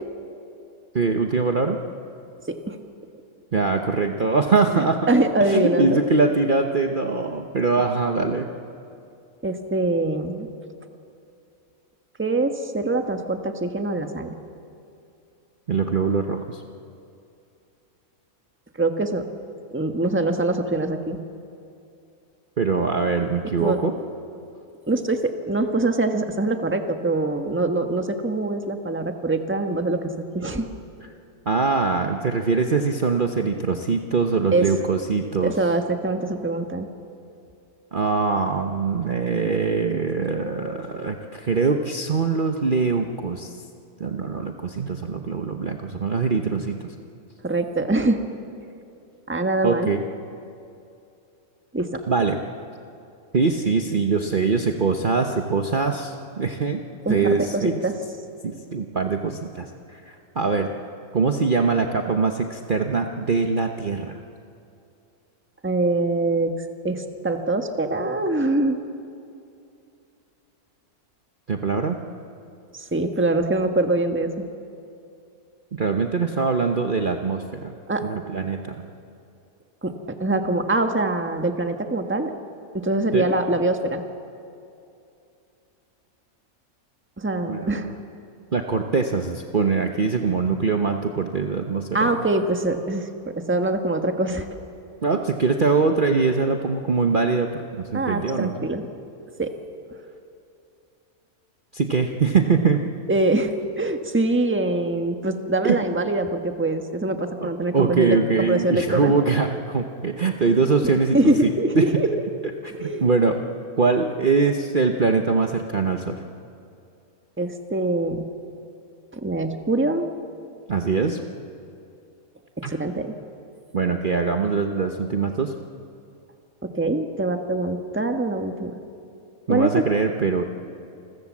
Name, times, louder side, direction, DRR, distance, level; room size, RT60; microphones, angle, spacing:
voice 1, 0.9-1.8 3.5-5.1 5.5-8.5 15.7-16.6 22.6-23.9 31.5-35.5 37.9-43.5 44.0-46.9 49.6-50.0 52.1-52.4 53.3-56.8 57.1-57.8 58.4-60.7 61.1-64.2 71.5-72.0 75.7-77.7 78.0-78.7 83.1-83.3 87.5-87.9 88.5-92.1 95.0-98.5 101.7-102.8 105.6-105.8 107.4-111.8 112.6-113.4 113.8-116.2 120.7-121.2 122.6-122.7 123.7-125.5 129.5-130.4, right 4 dB, 40° right, 4 dB, 1.1 m, -23 dB
voice 2, 2.5-2.8 4.7-6.0 9.4-10.5 12.2-14.3 18.8-19.2 19.7-21.2 23.6-23.8 24.9-30.0 30.3-30.7 34.5-34.7 35.4-36.9 47.4-48.2 49.3-49.9 51.7-52.0 57.0-58.0 65.6-66.5 66.8-68.8 72.7-74.5 77.9-78.0 79.8-82.3 82.7-84.0 87.2-87.9 91.9-94.5 97.9-98.9 99.4-99.5 103.1-109.2 110.8-112.1 112.7-113.1 117.4-118.2 119.1-120.1 122.6-123.1 126.6-128.8 129.5-129.9, right 2 dB, 10° right, 5 dB, 1.3 m, -24 dB
29.0 x 22.0 x 7.4 m, 2.6 s
omnidirectional pair, 1.5 m